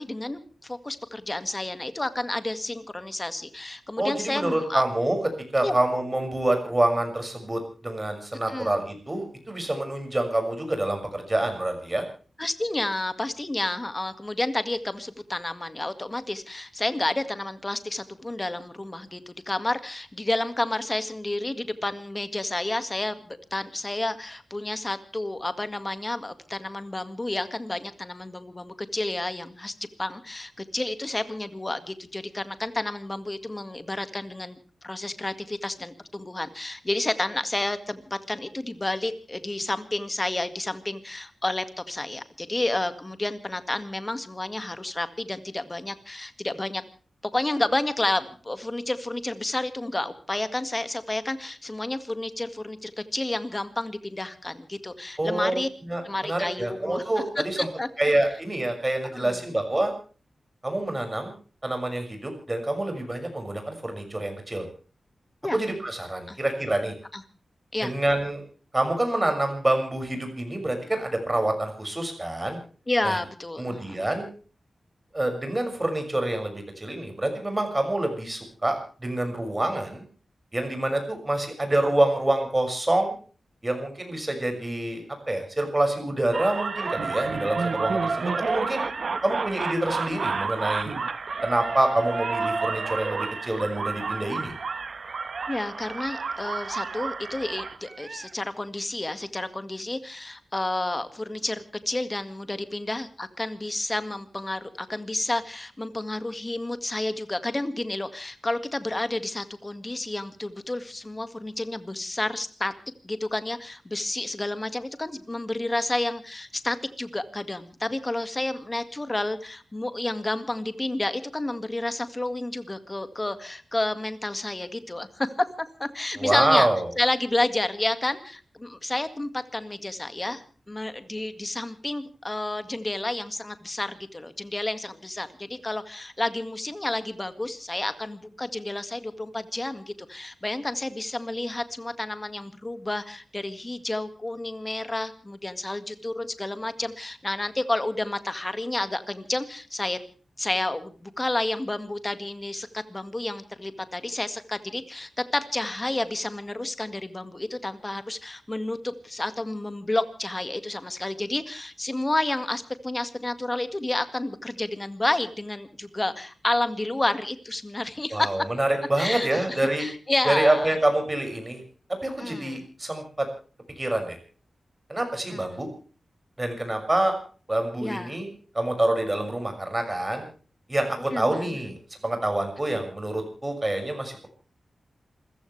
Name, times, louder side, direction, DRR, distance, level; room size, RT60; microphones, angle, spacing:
voice 1, 0.0-4.8 5.6-6.0 8.5-8.7 12.4-29.7 30.0-46.8 47.2-55.7 56.0-57.0 57.4-57.9 59.1-59.5 65.4-65.6 66.3-66.4 67.1-67.2 67.7-67.9 72.9-74.0 95.5-112.7 113.0-126.7 127.0-150.0 150.4-168.3 169.0-170.7 172.2-172.6 175.3-175.7 177.8-178.2 181.1-181.6 182.7-182.8, left 2 dB, 20° left, 10 dB, 1.9 m, -30 dB
voice 2, 4.0-5.2 5.5-12.0 55.2-57.7 58.0-59.9 60.6-61.3 61.6-64.6 65.5-66.9 67.8-68.4 68.7-72.6 73.0-73.2 73.6-74.3 75.1-80.0 80.5-83.1 83.6-88.8 89.2-90.9 91.4-94.5 126.2-126.9 168.1-169.9 170.2-171.6 171.9-173.3 173.8-174.2 174.9-175.7 176.4-177.1 177.5-180.2 180.7-181.7 182.0-184.3, right 1 dB, 20° right, 6 dB, 6.3 m, -26 dB
sound 1, 86.3-98.3, right 4 dB, 60° right, 1.5 m, -30 dB
28.0 x 15.0 x 3.3 m, 0.39 s
wide cardioid pair, 120°, 0 cm